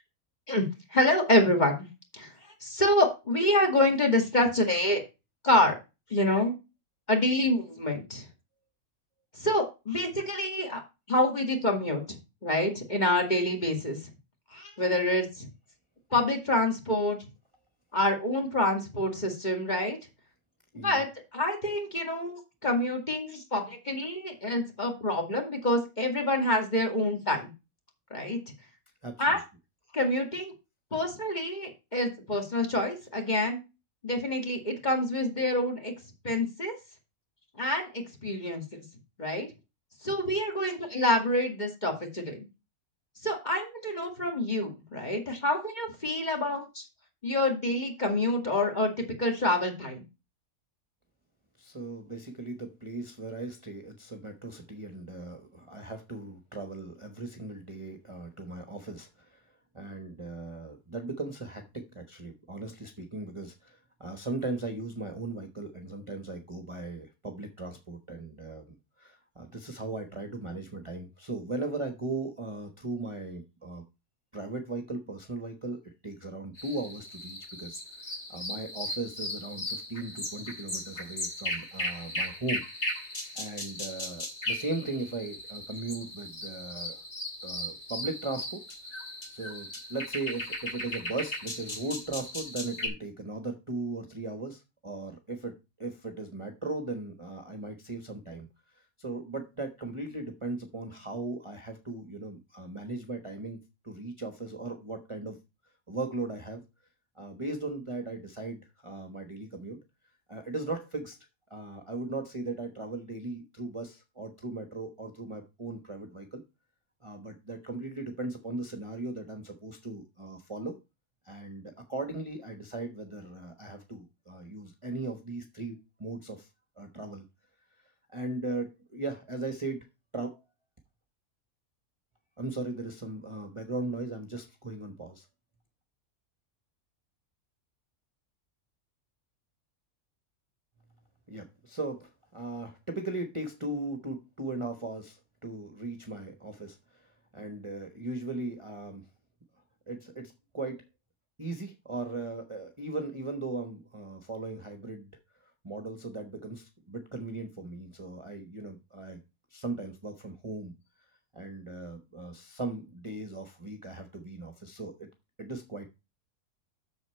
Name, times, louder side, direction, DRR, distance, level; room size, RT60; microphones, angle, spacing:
voice 1, 0.5-1.9 2.1-2.3 2.6-5.0 5.4-5.8 6.1-6.6 7.1-8.2 9.3-10.8 11.1-12.0 12.4-14.0 14.5-15.5 16.1-17.2 17.9-20.0 20.7-27.5 28.1-28.4 29.2-29.4 29.9-30.5 30.9-33.6 34.0-35.9 36.2-36.8 37.6-38.8 39.2-39.5 40.0-42.4 43.2-46.9 47.2-50.0, left 1 dB, 30° left, 2 dB, 2.4 m, -27 dB
voice 2, 29.0-29.4 51.6-59.4 59.7-73.8 74.3-82.6 83.3-87.0 87.4-88.6 89.3-98.5 99.0-105.4 105.9-106.6 107.1-109.8 110.3-111.2 111.5-116.4 117.0-120.8 121.2-126.5 126.8-127.2 128.1-129.9 130.1-130.4 132.4-135.3 141.3-149.0 149.9-150.8 151.4-155.1 155.6-159.2 159.5-160.7 161.3-165.1 165.4-165.9, right 2 dB, 25° right, 5 dB, 1.0 m, -38 dB
sound 1, 76.6-92.9, left 1 dB, 50° left, 3.0 m, -37 dB
8.0 x 6.9 x 4.4 m, 0.26 s
omnidirectional pair, 1.5 m